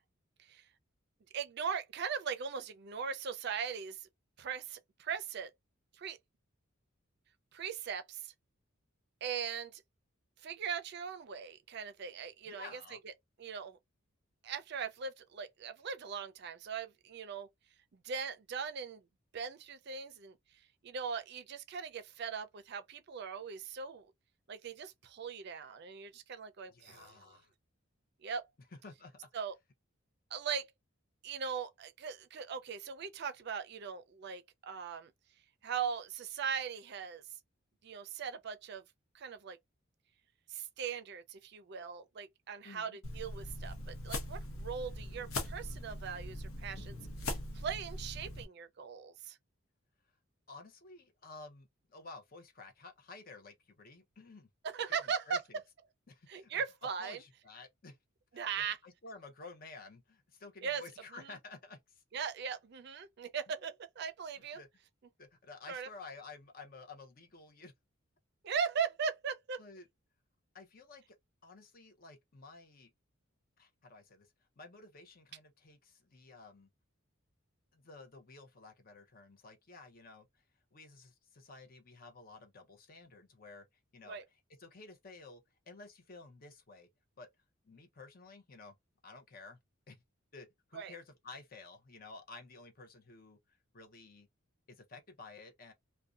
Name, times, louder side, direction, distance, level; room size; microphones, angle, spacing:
voice 1, 1.3-4.1 4.4-5.5 6.0-6.2 7.5-8.3 9.2-9.8 10.4-12.7 13.4-13.8 14.4-17.5 17.9-19.0 19.3-20.4 20.8-24.1 24.5-27.1 28.2-28.4 29.3-29.5 30.3-30.7 31.2-35.1 35.6-37.2 37.8-38.8 39.1-39.6 40.5-47.0 47.5-49.4 54.6-55.4 56.3-57.2 58.3-58.8 60.6-60.8 61.2-61.3 62.1-64.6 65.7-65.9 68.4-69.6 84.1-84.2 90.7-90.9, right 6 dB, 50° right, 0.4 m, -39 dB
voice 2, 12.5-13.0 26.7-27.5 28.8-29.2 42.6-43.0 50.5-54.5 55.3-55.6 56.1-56.6 57.0-58.0 58.3-62.0 64.5-64.7 65.2-67.7 69.6-69.9 70.5-71.2 71.4-72.9 73.6-76.7 77.7-80.3 80.7-83.7 83.9-84.2 84.6-86.9 87.2-87.3 87.6-88.7 89.0-89.6 89.9-90.0 90.3-93.4 93.7-94.3 94.7-95.7, left 3 dB, 45° left, 0.6 m, -53 dB
sound 1, 43.0-48.5, left 1 dB, 85° left, 0.8 m, -41 dB
2.6 x 2.1 x 2.3 m
head